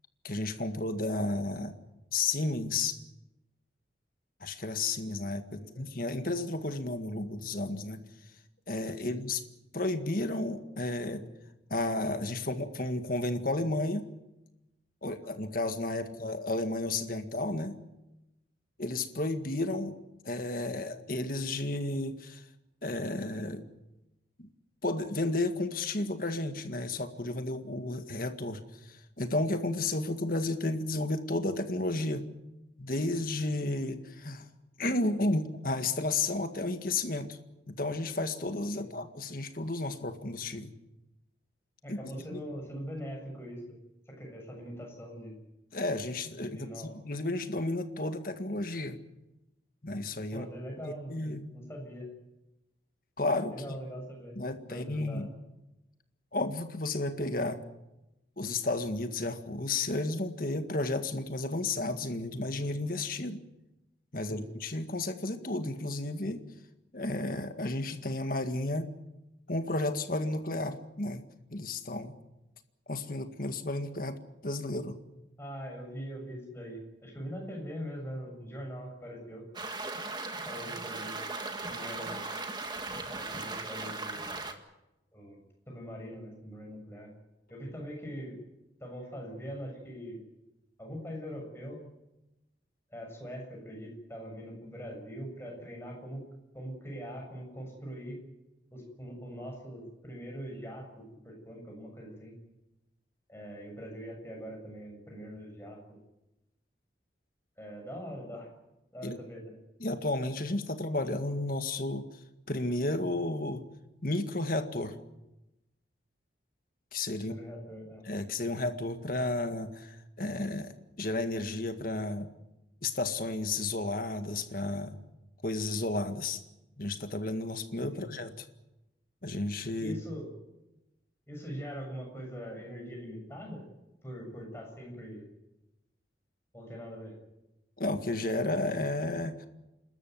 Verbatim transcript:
que a gente comprou da Siemens, acho que era Siemens na época, enfim, a empresa trocou de nome ao longo dos anos, né? É, eles proibiram, é, a, a gente foi um, foi um convênio com a Alemanha, no caso, na época, a Alemanha Ocidental, né? Eles proibiram é, eles de poder vender combustível para a gente, né? Só podia vender o, o reator. Então, o que aconteceu foi que o Brasil teve que desenvolver toda a tecnologia, desde a extração até o enriquecimento. Então, a gente faz todas as etapas, a gente produz nosso próprio combustível. Acabou sendo, sendo benéfico isso, essa, que- essa limitação de, É, a gente, de não. inclusive, a gente domina toda a tecnologia, né? Isso aí é Pô, um. é legal, não, não sabia. Claro que, Legal, legal saber. né, Para ajudar. tem. Óbvio que você vai pegar os Estados Unidos e a Rússia, eles vão ter projetos muito mais avançados e muito mais dinheiro investido. Mas a gente consegue fazer tudo. Inclusive, é, a gente tem a Marinha com o projeto submarino nuclear, né? Eles estão construindo o primeiro submarino nuclear brasileiro. Ah, eu vi, eu vi isso daí. Acho que eu vi na T V mesmo, né, no jornal que apareceu, falando sobre primeiro, a construção de um submarino, né, submarino nuclear. Eu vi também que estavam fazendo, acho que algum país europeu, a Suécia, eu acredito, que estava vindo para o Brasil para treinar como, como criar, como construir os, o, o nosso primeiro jato supersônico, alguma coisa assim. É, e o Brasil ia ter agora também o primeiro jato. É, da hora, da hora, da hora E, saber, né? e atualmente a gente está trabalhando no nosso primeiro microreator, que seria, Primeiro reator, né? é, que seria um reator para gerar energia para estações isoladas, para coisas isoladas. A gente está trabalhando no nosso primeiro Isso, projeto. A gente. isso, isso gera alguma coisa, energia limitada? Por, por estar sempre, ou tem nada a ver? Não, o que gera é.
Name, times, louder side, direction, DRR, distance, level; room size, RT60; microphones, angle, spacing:
voice 1, 0.2-1.7 2.1-3.0 4.4-8.0 8.7-9.4 9.7-11.2 11.7-14.1 15.0-17.8 18.8-19.9 20.2-22.4 22.8-23.7 24.4-24.5 24.8-32.2 32.8-34.5 34.8-37.4 37.7-40.7 41.9-42.4 45.7-46.7 47.1-49.0 49.8-50.5 50.8-51.5 53.2-53.6 54.4-55.3 56.3-57.6 58.4-63.4 64.1-66.5 66.9-68.9 69.5-72.2 72.9-74.2 74.4-75.0 109.0-109.2 109.8-112.1 112.5-113.6 114.0-115.0 116.9-117.4 118.1-122.3 122.8-125.0 125.4-126.4 126.8-128.3 129.2-130.0 137.8-139.5, left 2 dB, 50° left, 8 dB, 1.8 m, -32 dB
voice 2, 41.8-43.8 44.1-45.4 46.5-47.0 50.3-52.1 53.5-55.3 64.2-64.5 75.4-79.5 80.5-81.2 81.7-82.2 83.1-84.4 85.1-85.4 85.7-87.1 87.5-88.4 88.8-90.2 90.8-91.8 92.9-96.2 96.5-98.2 98.7-102.4 103.3-105.8 107.6-108.5 108.9-109.5 117.1-118.0 129.8-130.3 131.3-133.7 134.0-135.3 136.5-137.2, equal, 15° left, 0 dB, 7.1 m, -42 dB
sound 1, 79.5-84.5, right 3 dB, 25° right, 1.8 m, -38 dB
29.0 x 13.5 x 9.4 m, 0.96 s
head